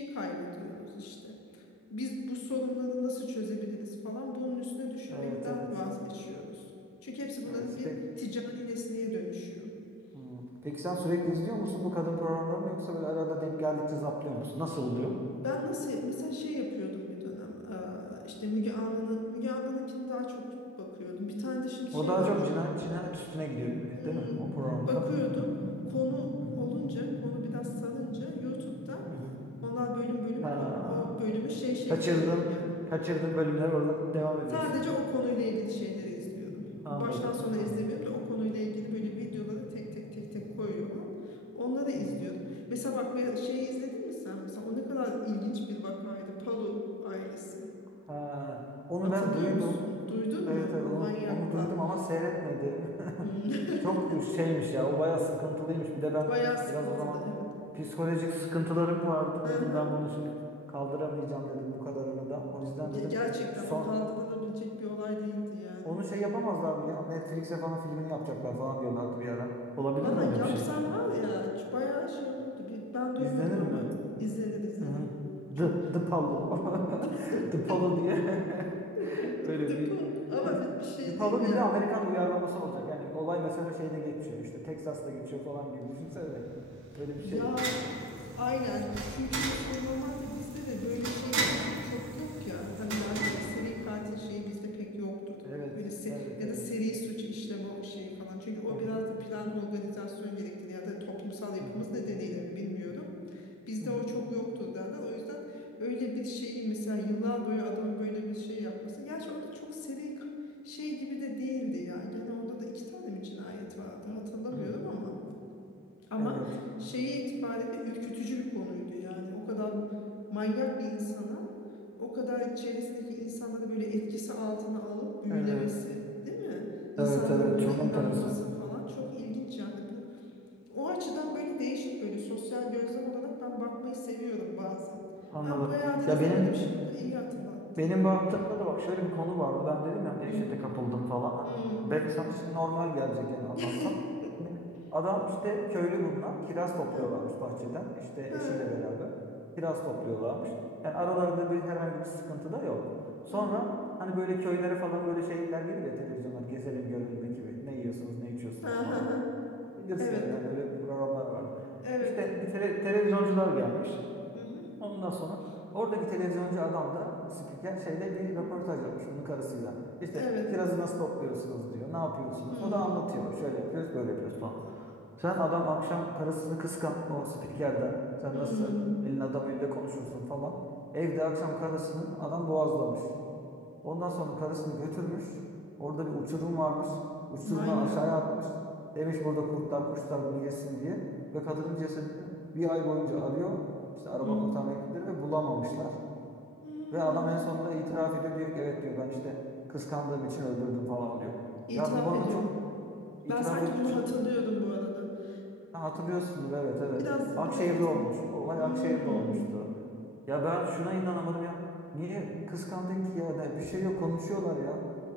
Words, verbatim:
kaybediyoruz işte. Biz bu sorunları nasıl çözebiliriz falan bunun üstüne düşünmekten evet, evet. vazgeçiyoruz. Çünkü hepsi bunların evet, bir ticari nesneye dönüşüyor. Hmm. Peki sen sürekli izliyor musun bu kadın programlarını yoksa böyle arada denk geldikçe zaplıyor musun? Nasıl oluyor? Ben nasıl, mesela şey yapıyordum bir dönem, işte Müge Anlı'nın, Müge Anlı'nınkini daha çok bakıyordum. Bir tane de şimdi o şey daha çok cinayet, cinayet üstüne gidiyor değil mi o programda? Bakıyordum, konu olunca, konu biraz sarınca YouTube'da onlar bölüm bölüm o bölümü şey şey kaçırdığın, yani. kaçırdığın bölümler orada devam ediyor. Sadece o konuyla ilgili şeyleri izliyorum. Anladım. Baştan sona izlemiyorum da o konuyla ilgili böyle videoları tek tek tek tek koyuyorum. Onları izliyorum. Mesela bak şeyi izledin mi sen? Mesela o ne kadar ilginç bir vakaydı. Palu ailesi. Ha, onu ben duydum. Duydun mu? Evet, evet onu, onu duydum ama seyretmedim. Çok şeymiş ya, o bayağı sıkıntılıymış. Bir de ben bayağı biraz o zaman psikolojik sıkıntılarım vardı. Dedim ben bunu şimdi kaldıramayacağım dedim bu kadarını da. O yüzden dedim. Gerçekten son... kaldırılabilecek bir olay değildi yani. Onu şey yapamazlar mı ya? Netflix'e falan filmini yapacaklar falan diyorlardı bir ara. Olabilir mi öyle bir şey? Yapsan var ya, bayağı şey oldu. Ben duydum. İzlenir mi? İzlenir, izlenir. The, the Palu. The Palu diye. Böyle bir... Ama bir şey The Palu bir de Amerikan uyarlaması olacak. Yani olay mesela şeyde geçiyor işte. Texas'ta geçiyor falan gibi. Düşünsene de. Böyle bir şey. Ya aynen. Çünkü normalde bizde de böyle şeyler çok yok ya. Hani yani seri katil şeyi bizde pek yoktur. Evet. Böyle seri, evet. Ya da seri suç işleme şeyi falan. Çünkü o biraz da plan organizasyon gerektirir ya da toplumsal yapımız nedeniyle bilmiyorum. Bizde o çok yoktur derler. O yüzden öyle bir şeyi mesela yıllar boyu adamın böyle bir şey yapması. Gerçi orada çok seri şey gibi de değildi yani. Yani onda da iki tane mi cinayet vardı hatırlamıyorum ama. Ama evet. Şeyi itibariyle ürkütücü bir konuydu yani. O kadar manyak bir insana, o kadar içerisindeki insanları böyle etkisi altına alıp büyülemesi, evet. Değil mi? Evet, evet, çok enteresan falan çok ilginç yani. O açıdan böyle değişik böyle sosyal gözlem olarak ben bakmayı seviyorum bazen. Anladım. Ya benim iyi hatırladım. Benim baktığımda da bak şöyle bir konu vardı. Ben dedim ya dehşete kapıldım falan. Hmm. Belki sana şimdi normal gelecek yani anlatsam. Adam işte köylü bunlar, kiraz topluyorlarmış bahçeden, işte eşiyle beraber kiraz topluyorlarmış. Yani aralarında bir herhangi bir sıkıntı da yok. Sonra hani böyle köylere falan böyle şeyler geliyor ya televizyonlar, gezelim görelim gibi, ne yiyorsunuz, ne içiyorsunuz falan. Bilirsin evet. Yani öyle programlar var. Evet. İşte tele, televizyoncular gelmiş. Ondan sonra oradaki televizyoncu adam da spiker şeyde bir röportaj yapmış onun karısıyla. İşte evet. Kirazı nasıl topluyorsunuz diyor, ne yapıyorsunuz? O da anlatıyor, şöyle yapıyoruz, böyle yapıyoruz falan. Sen adam akşam karısını kıskan o spikerde, sen nasıl elin adamıyla konuşursun falan. Evde akşam karısını adam boğazlamış. Ondan sonra karısını götürmüş, orada bir uçurum varmış, uçurumdan aşağıya atmış. Demiş burada kurtlar, kuşlar bunu yesin diye. Ve kadının cesedini bir ay boyunca arıyor. İşte araba kurtarmaya gidiyor ve bulamamışlar. Ve adam en sonunda itiraf ediyor, diyor ki evet diyor ben işte kıskandığım için öldürdüm falan diyor. İtiraf ediyor. Çok, ben sanki bunu hatırlıyordum bu arada. Ha, hatırlıyorsunuz evet evet. Biraz Akşehir'de olmuş. Olay Akşehir'de olmuştu. Ya ben şuna inanamadım ya. Niye kıskandın ki ya? Bir şey yok konuşuyorlar ya.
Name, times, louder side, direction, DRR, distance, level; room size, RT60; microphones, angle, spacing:
voice 1, 0.0-1.4 1.9-6.6 7.0-7.9 8.2-9.7 15.4-20.5 20.8-22.4 23.9-24.4 24.9-25.5 25.9-26.3 26.6-29.1 29.6-32.7 34.5-41.1 41.5-47.7 49.0-51.7 53.2-54.2 56.3-57.5 59.4-59.9 62.8-66.0 70.0-73.9 74.2-75.1 77.0-77.9 79.0-81.7 87.2-87.8 88.4-95.4 95.7-103.1 103.3-110.3 110.6-115.2 116.1-119.9 120.3-121.5 122.0-126.7 127.0-128.3 128.6-130.1 130.7-135.0 135.4-137.9 140.3-140.6 141.4-141.9 143.6-144.0 144.2-144.5 146.9-147.1 148.3-148.7 153.3-153.7 158.6-159.3 160.0-160.3 161.8-162.2 164.3-164.7 168.3-168.5 170.1-170.5 172.5-173.1 178.3-179.0 187.4-188.0 194.2-194.6 196.6-197.5 201.7-202.5 203.3-205.4 207.0-208.1 208.6-209.4, left 2 dB, 80° left, 2 dB, 0.9 m, -35 dB
voice 2, 5.1-5.7 7.5-8.0 10.1-15.1 21.9-25.0 26.4-26.6 29.1-29.3 30.4-31.1 31.9-32.5 32.9-34.6 36.8-37.7 42.0-42.2 48.1-48.6 48.9-49.8 50.4-53.3 53.8-56.3 56.7-57.2 57.8-60.3 60.7-63.1 63.7-63.9 65.8-70.6 73.2-73.8 74.8-75.1 75.5-78.6 79.1-79.9 80.4-80.6 81.2-86.5 87.0-87.5 95.4-95.8 96.1-96.6 98.7-99.0 101.6-101.8 103.8-104.1 114.5-114.7 116.2-116.5 125.3-125.7 127.0-128.4 135.3-135.7 136.1-136.5 137.8-141.5 141.8-143.7 144.4-144.6 144.9-149.1 149.6-150.5 150.8-152.8 153.3-153.7 154.0-159.1 159.8-161.5 162.2-164.0 164.8-165.4 165.7-169.7 170.0-170.2 170.5-174.9 175.2-178.0 178.2-178.7 179.0-180.6 180.9-183.0 183.8-185.3 185.8-187.0 187.3-188.5 189.0-191.0 191.3-193.6 194.0-196.0 196.9-199.4 199.7-201.4 201.7-202.3 203.2-204.0 205.7-207.0 207.4-209.7 210.3-211.6 211.9-214.8, equal, 10° right, 0 dB, 0.6 m, -32 dB
sound 1, 24.3-40.7, left 1 dB, 20° left, 1.4 m, -44 dB
water dispenser, 86.0-94.3, right 2 dB, 55° right, 0.7 m, -37 dB
7.8 x 7.0 x 3.6 m, 2.8 s
head